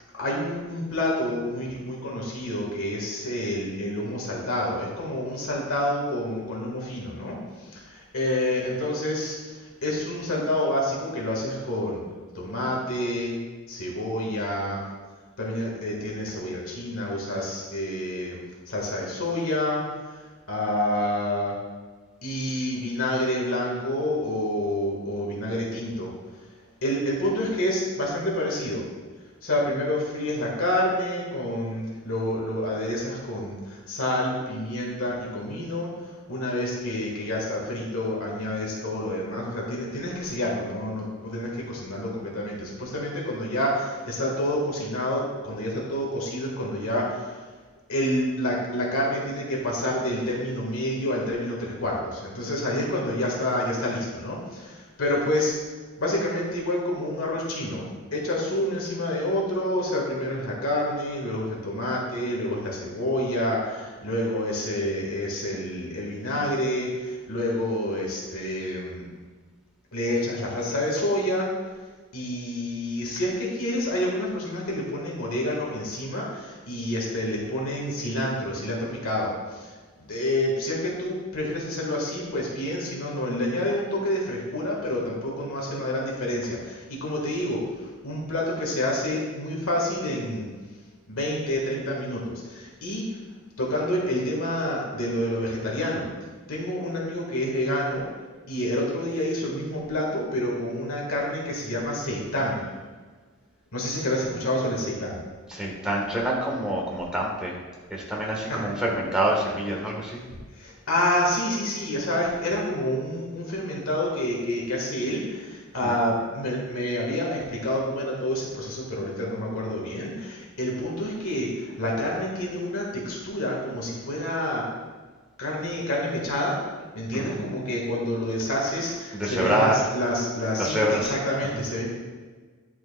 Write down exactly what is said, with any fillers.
Hay un, un plato muy, muy conocido que es el, el lomo saltado. Es como un saltado con, con lomo fino, ¿no? Eh, entonces, es un saltado básico que lo haces con tomate, cebolla, también eh, tienes cebolla china, usas eh, salsa de soya, ah, y vinagre blanco o, o vinagre tinto. El, el punto es que es bastante parecido. O sea, primero fríes la carne, con, lo, lo aderezas con sal, pimienta y comino. Una vez que, que ya está frito, añades todo lo demás. O sea, tienes, tienes que sellarlo, ¿no? No, no tienes que cocinarlo completamente. Supuestamente cuando ya está todo cocinado, cuando ya está todo cocido, es cuando ya el, la, la carne tiene que pasar del término medio al término tres cuartos. Entonces ahí es cuando ya está, ya está listo, ¿no? Pero pues básicamente igual como un arroz chino. Echas uno encima de otro, o sea, primero es la carne, luego es el tomate, luego es la cebolla, luego es, es el, el vinagre, luego este, le echas la salsa de soya y si es que quieres, hay algunas personas que le ponen orégano encima y este, le ponen cilantro, cilantro picado. Eh, si es que tú prefieres hacerlo así, pues bien, si no, no, le añade un toque de frescura, pero tampoco no hace una gran diferencia. Y como te digo, un plato que se hace muy fácil en veinte, treinta minutos. Y tocando el tema de lo, de lo vegetariano, tengo un amigo que es vegano y el otro día hizo el mismo plato, pero con una carne que se llama seitán. No sé si te has escuchado sobre el seitán. Seitán suena como, como tampe. Es también así como un fermentado de semillas, ¿no? Algo así. Ah, sí, sí, sí. O sea, era como un, un fermentado que, que, que hace él. Uh, me, me había explicado cómo era todo ese proceso, pero ahorita no me acuerdo bien. El punto es que la carne tiene una textura como si fuera carne, carne mechada, ¿me entiendes? Como que cuando lo deshaces, deshebrada, las, las, las, las exactamente, se ve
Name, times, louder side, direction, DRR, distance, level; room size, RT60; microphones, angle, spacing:
voice 1, 0.1-12.0 12.3-13.4 13.7-14.8 15.4-18.4 18.7-21.6 22.2-26.1 26.8-28.8 29.4-47.4 47.9-55.5 56.0-69.1 69.9-71.5 72.1-90.4 91.1-93.2 93.6-96.1 96.5-98.1 98.5-102.6 103.7-105.2 108.5-108.7 110.3-124.7 125.4-126.6 126.9-131.9, left 1 dB, 70° left, -2 dB, 1.5 m, -28 dB
voice 2, 105.5-107.6 107.9-110.2 115.8-116.0 127.1-127.4 129.1-129.9 130.6-131.2 131.5-131.6, right 1 dB, 5° right, -3 dB, 1.2 m, -26 dB
11.0 x 4.5 x 2.2 m, 1.4 s
head